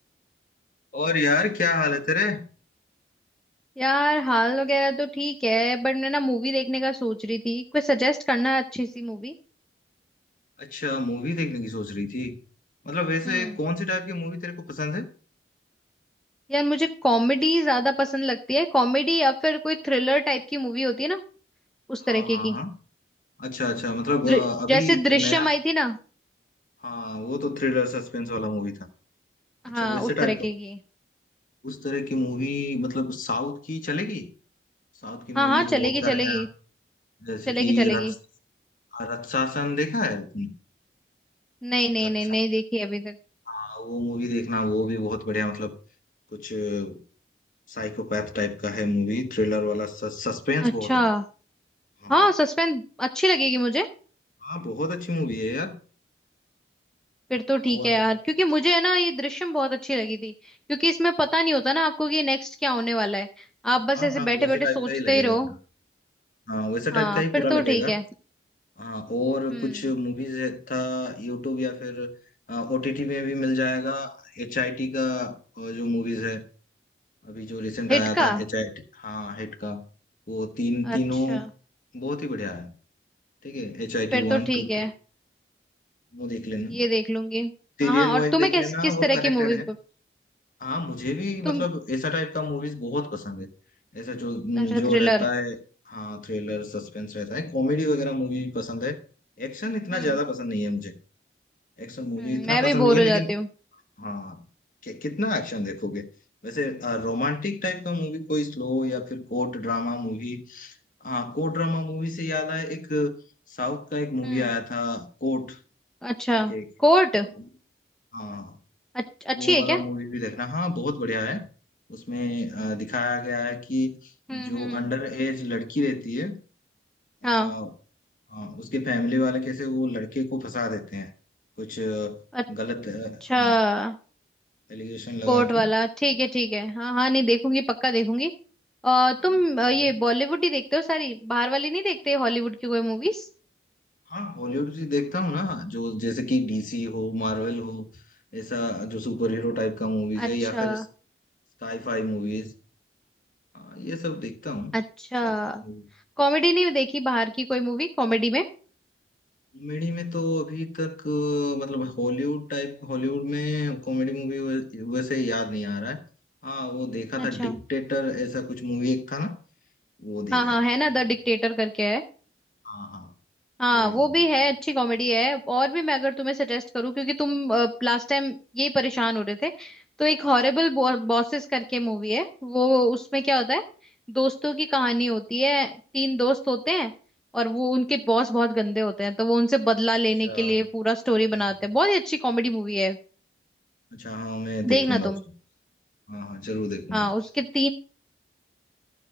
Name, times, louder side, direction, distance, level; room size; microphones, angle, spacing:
voice 1, 0.9-2.4 10.6-12.4 12.8-15.1 22.0-22.7 23.4-25.5 26.8-28.9 29.7-30.5 31.6-34.3 35.0-36.4 37.2-38.1 38.9-40.5 42.0-42.4 43.5-45.7 46.3-47.0 47.7-51.0 52.0-52.1 54.4-55.7 57.6-58.1 63.9-65.4 66.5-67.9 68.8-72.1 72.5-76.4 77.2-79.8 80.3-81.4 81.9-82.7 83.4-84.8 86.1-86.8 87.8-89.7 90.6-93.5 93.9-95.6 95.9-99.0 99.4-101.0 101.8-103.3 104.0-104.4 104.8-106.0 106.4-110.7 111.0-113.2 113.5-115.6 116.3-116.7 118.1-118.6 119.3-121.4 121.9-126.3 127.2-127.7 128.3-131.1 131.6-132.2 132.5-133.5 134.7-135.6 144.1-147.9 148.3-150.9 151.6-152.5 153.5-154.7 155.2-155.9 159.5-166.0 166.4-169.3 170.0-170.6 172.6-173.1 173.7-174.0 190.2-190.6 193.9-195.1 196.1-197.1, left 2 dB, 45° left, 1.3 m, -28 dB
voice 2, 3.8-9.3 13.3-13.5 16.5-21.2 21.9-22.6 24.2-26.0 29.6-30.5 35.3-36.5 37.5-38.1 41.6-43.1 50.6-51.2 52.1-53.9 57.3-60.3 60.7-65.5 66.9-68.0 69.5-69.7 77.9-78.4 80.9-81.0 81.3-81.4 84.1-84.9 86.7-87.5 87.8-89.6 91.4-91.6 94.6-95.2 99.9-100.1 102.2-103.5 114.2-114.5 116.0-116.5 116.8-117.3 118.9-119.8 124.3-124.9 127.2-127.5 132.3-132.4 133.2-133.9 135.3-138.3 138.8-143.3 150.2-150.8 154.7-155.6 156.2-158.5 167.2-167.5 170.3-172.0 173.6-183.6 184.1-186.9 187.3-193.0 194.6-195.2 196.9-197.7, equal, 5° left, 0.5 m, -24 dB
13.5 x 4.9 x 6.6 m
head